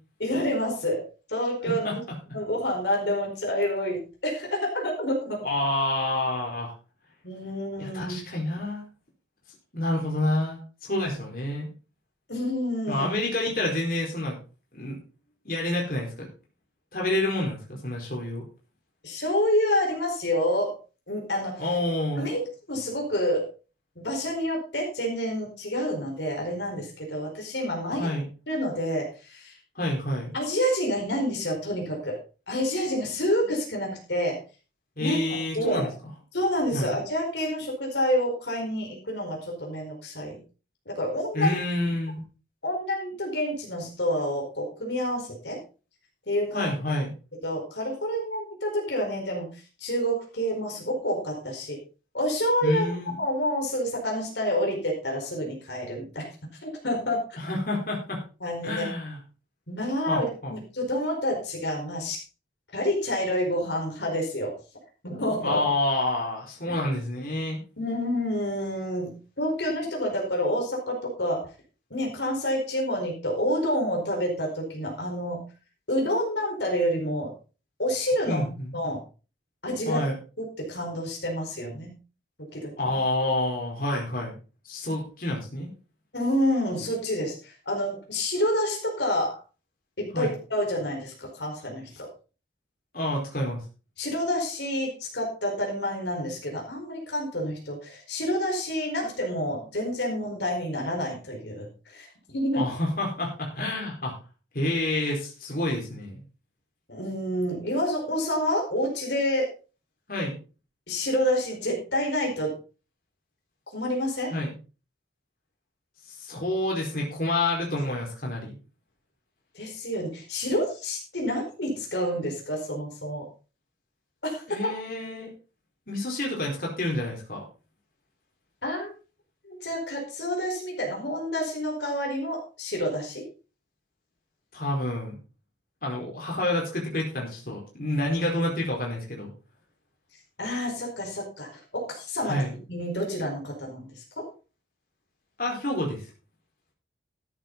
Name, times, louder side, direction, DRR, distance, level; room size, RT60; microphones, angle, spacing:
voice 1, 0.2-1.0 1.3-1.9 2.3-5.4 7.2-8.2 12.3-13.1 19.0-20.8 21.1-21.6 22.2-22.4 22.7-23.4 24.0-28.1 28.5-29.5 30.3-32.2 32.5-34.4 35.0-35.9 36.3-40.4 40.9-41.5 42.6-45.6 46.3-46.7 47.4-49.5 49.8-51.8 52.1-52.8 53.2-56.3 56.6-57.2 58.4-58.9 59.7-62.2 62.7-64.5 65.0-65.7 66.7-66.8 67.8-71.4 71.9-75.4 75.9-77.3 77.8-78.5 78.7-79.0 79.6-80.0 80.4-81.9 82.5-82.9 86.1-89.4 90.0-92.1 94.0-102.6 106.9-109.5 110.9-112.5 113.7-114.3 119.5-123.2 124.2-124.7 128.6-128.9 129.4-133.2 140.4-142.4 142.7-144.2, equal, 75° left, 0 dB, 4.7 m, -28 dB
voice 2, 5.4-6.7 7.8-8.8 9.7-11.7 12.9-14.4 14.7-15.0 15.4-16.3 16.9-18.4 21.6-22.3 27.9-28.2 29.7-30.3 35.0-35.9 36.7-36.9 41.3-42.2 46.5-47.1 52.6-53.2 57.4-58.2 58.6-59.2 60.1-60.6 65.4-67.6 78.3-78.7 79.8-80.2 82.8-84.3 84.6-85.7 90.1-90.3 92.9-93.6 102.5-104.1 104.5-106.2 110.1-110.4 114.3-114.5 116.1-118.6 124.5-125.3 125.9-127.4 134.5-135.2 135.8-139.3 142.2-142.5 145.4-146.0, left 1 dB, 50° left, -2 dB, 4.8 m, -28 dB
14.0 x 10.0 x 4.0 m, 0.34 s
head